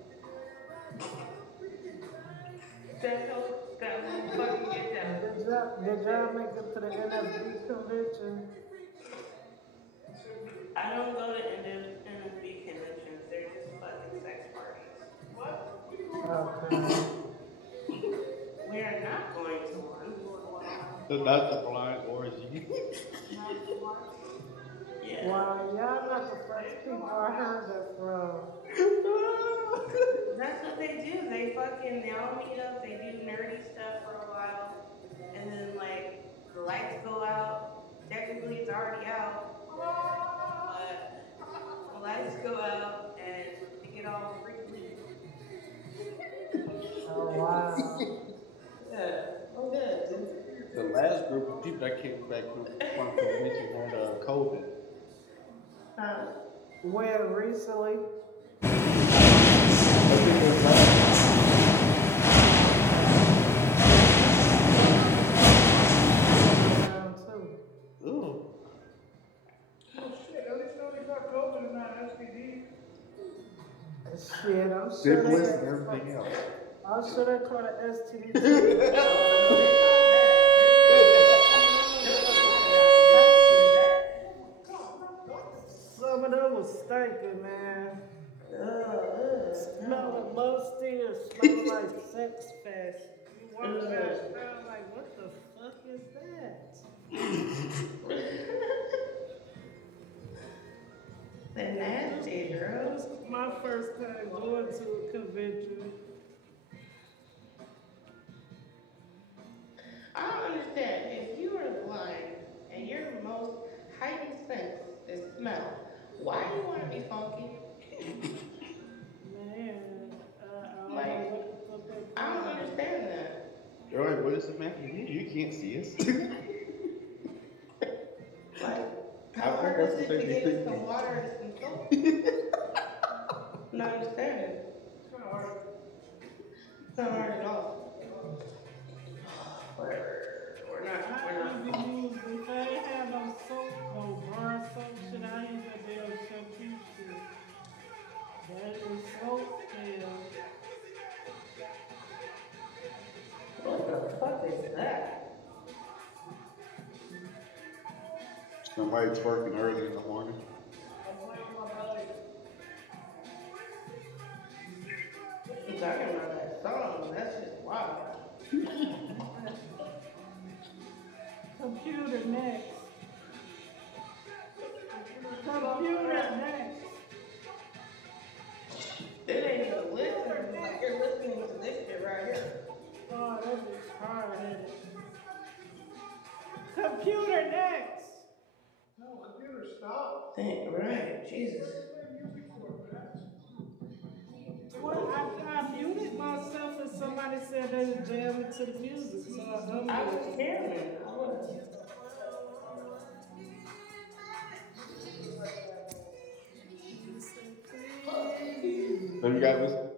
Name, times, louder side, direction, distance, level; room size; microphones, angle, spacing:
voice 1, 0.0-10.8 11.5-21.6 21.9-28.8 29.4-30.0 31.0-31.1 31.4-31.6 31.9-37.0 37.3-38.8 39.7-42.5 42.7-42.9 43.2-49.9 50.3-51.0 51.6-52.8 53.8-60.1 61.3-70.1 71.0-71.4 71.9-76.3 76.8-79.9 80.7-80.9 81.5-82.8 83.1-83.8 84.4-84.9 85.2-88.5 89.5-98.1 99.4-110.1 111.3-111.4 111.7-114.0 115.0-115.5 116.0-116.5 116.8-117.0 117.5-122.8 123.4-124.0 124.4-126.1 126.6-127.8 128.3-128.6 129.2-129.4 131.1-131.9 133.1-133.2 133.5-133.7 134.8-135.4 135.8-137.0 138.0-140.0 140.4-154.0 155.1-166.2 166.5-166.6 167.7-179.3 179.7-181.1 181.4-188.2 192.2-200.9 201.2-205.7 206.1-209.7, right 7 dB, 75° right, 1.7 m, -39 dB
voice 2, 0.9-1.3 2.6-2.7 3.0-5.2 5.8-6.3 6.9-7.5 9.0-9.3 10.1-15.6 15.9-16.5 18.6-21.4 23.3-24.4 25.0-25.5 25.9-27.5 30.3-34.7 35.3-36.1 36.5-37.6 38.1-39.4 39.7-43.5 43.9-44.8 48.8-51.0 51.3-54.0 56.0-56.3 60.1-60.7 61.8-62.0 69.9-72.6 74.3-74.6 76.2-76.5 77.1-77.2 79.1-81.1 82.0-83.2 83.7-85.8 88.4-90.3 93.6-94.5 98.0-99.0 100.3-100.7 101.6-103.0 103.3-103.7 104.3-104.7 106.8-107.3 109.8-112.4 112.7-114.7 115.0-117.5 120.9-121.3 122.2-123.3 128.6-128.8 129.3-131.8 133.7-134.6 135.1-135.5 136.5-136.7 137.0-138.6 139.1-141.5 142.6-142.7 152.0-152.1 153.6-155.2 160.8-162.2 165.5-168.2 169.8-169.9 171.0-171.2 173.2-173.5 174.6-176.3 178.7-182.5 189.0-193.1 194.8-195.1 199.9-202.9 204.8-206.4 206.8-207.2 208.0-209.1, left 3 dB, 85° left, 3.4 m, -37 dB
voice 3, 16.7-17.1 17.9-18.1 20.6-20.8 21.1-23.8 28.7-30.3 46.0-47.4 48.0-48.1 50.7-52.7 53.0-53.1 53.4-53.5 53.7-54.6 58.8-59.7 60.1-61.3 68.0-68.4 75.0-76.3 78.3-79.1 79.5-79.6 80.9-81.6 91.4-91.5 97.1-97.9 117.9-118.7 123.9-126.9 127.8-127.9 128.5-128.6 129.4-130.8 132.0-132.4 132.7-133.4 141.7-141.8 158.8-160.4 164.9-165.0 168.5-169.1 209.2-209.7, left 5 dB, 60° left, 1.8 m, -29 dB
sound 1, 58.6-66.9, left 3 dB, 15° left, 0.6 m, -21 dB
Bowed string instrument, 78.9-84.1, right 7 dB, 30° right, 0.5 m, -18 dB
17.0 x 10.0 x 3.6 m
cardioid pair, 110°, 17 cm